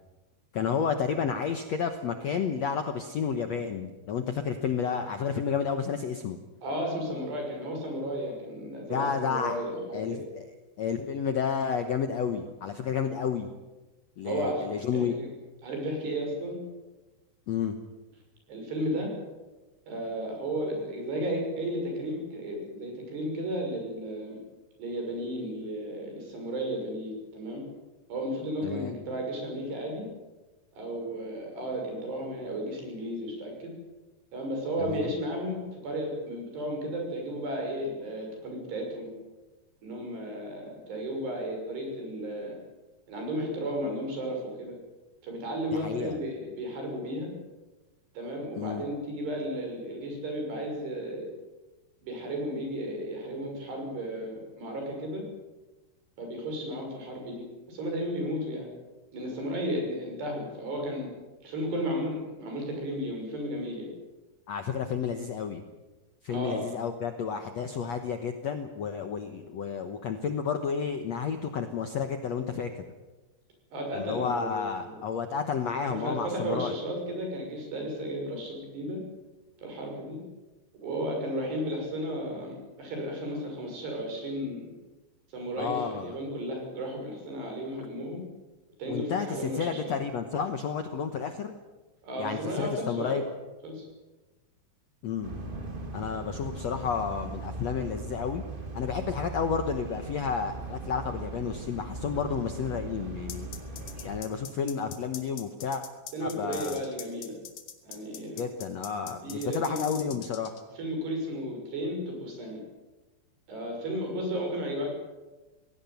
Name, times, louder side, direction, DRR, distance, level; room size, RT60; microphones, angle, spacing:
voice 1, 0.5-6.4 8.9-9.6 9.9-10.5 10.8-13.5 14.2-15.1 17.5-17.8 28.6-28.9 34.8-35.1 45.7-46.2 48.6-48.8 64.5-65.6 66.2-72.8 74.0-76.7 85.6-86.1 88.9-91.5 92.2-93.2 95.0-95.3 95.9-98.4 98.7-103.5 104.0-105.8 106.2-106.8 108.4-110.5, left 6 dB, 70° left, 7 dB, 1.6 m, -31 dB
voice 2, 6.6-10.2 14.2-15.3 15.6-16.6 18.5-19.1 19.9-24.4 24.8-27.6 28.1-30.1 30.7-33.7 34.3-39.1 39.8-42.6 43.1-44.8 45.2-47.3 48.1-51.3 52.0-55.2 56.2-58.7 59.1-61.1 61.4-63.9 66.3-66.9 73.7-75.0 75.9-79.0 79.6-80.2 80.8-84.7 85.3-88.2 88.8-89.9 92.0-93.2 93.6-93.9 106.1-107.4 107.8-108.4 109.2-110.1 110.7-112.6 113.5-114.9, equal, 80° right, 2 dB, 8.4 m, -34 dB
sound 1, 95.2-104.2, right 3 dB, 20° right, 1.4 m, -39 dB
sound 2, 103.3-110.6, left 9 dB, 55° left, 2.8 m, -42 dB
19.0 x 17.5 x 9.5 m, 1.1 s
omnidirectional pair, 4.7 m